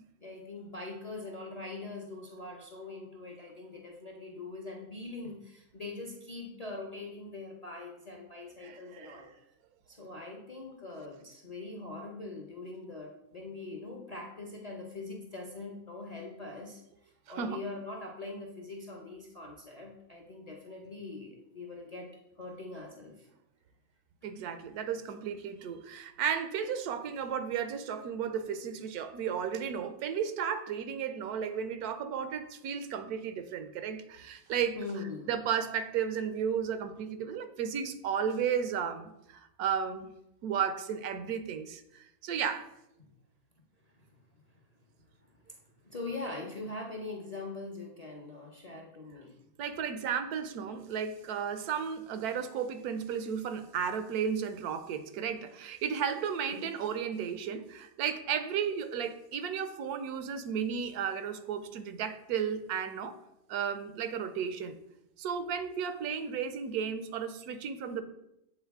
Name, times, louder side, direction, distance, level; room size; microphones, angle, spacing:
voice 1, 0.2-9.3 9.9-23.3 34.8-35.4 43.0-43.1 43.9-44.0 45.3-49.3 56.5-56.7, left 3 dB, 40° left, 0.5 m, -42 dB
voice 2, 8.6-9.3 17.4-17.6 24.2-34.8 35.3-40.1 40.4-42.7 49.6-63.2 63.5-64.8 65.2-68.0, right 7 dB, 80° right, 1.1 m, -34 dB
8.0 x 3.9 x 3.5 m
omnidirectional pair, 1.6 m